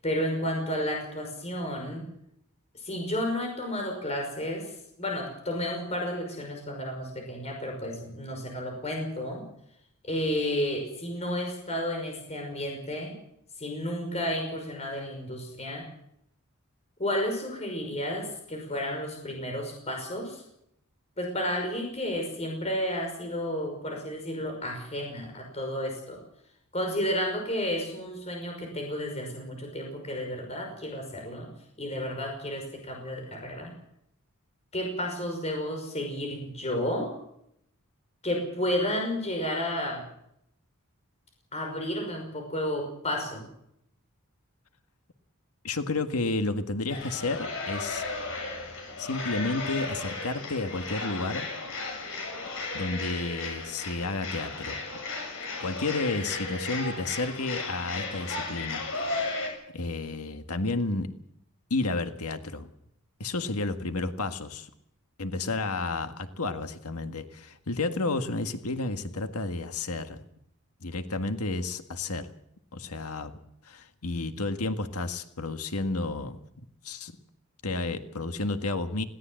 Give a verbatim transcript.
Pero en cuanto a la actuación, si yo no he tomado clases, bueno, tomé un par de lecciones cuando era más pequeña, pero pues no sé, no lo cuento. Eh, si no he estado en este ambiente, si nunca he incursionado en la industria, ¿cuáles sugerirías que fueran los primeros pasos? Pues para alguien que siempre ha sido, por así decirlo, ajena a todo esto, considerando que es un sueño que tengo desde hace mucho tiempo, que de verdad quiero hacerlo y de verdad quiero este cambio de carrera. ¿Qué pasos debo seguir yo que puedan llegar a abrirme un poco paso? Yo creo que lo que tendrías que hacer es simplemente acercarte a cualquier lugar donde se haga teatro. Cualquier eh, situación que te acerque a esta disciplina. Eh, también ir a ver teatro. Esos serían los primeros pasos. Empezar a actuar, básicamente. El teatro es una disciplina que se trata de hacer. Directamente es hacer. O sea, y todo el tiempo estás produciendo, te, produciéndote a vos mismo.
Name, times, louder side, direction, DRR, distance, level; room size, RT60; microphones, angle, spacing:
voice 1, 0.0-2.0 2.8-4.7 5.0-9.4 10.0-13.1 13.6-15.8 17.0-20.4 21.2-26.2 26.7-31.5 31.8-33.7 34.7-37.1 38.2-40.0 41.5-43.4, left 1 dB, 30° left, 2 dB, 5.7 m, -32 dB
voice 2, 45.6-48.0 49.0-51.5 52.7-54.8 55.6-59.2 59.7-61.1 61.7-62.7 63.2-64.7 65.2-70.2 70.8-72.3 72.7-73.4 73.6-77.1 77.6-79.0, left 3 dB, 85° left, 8 dB, 1.7 m, -31 dB
sound 1, 46.9-59.5, left 3 dB, 60° left, 7.7 m, -35 dB
21.0 x 17.5 x 7.7 m, 0.75 s
head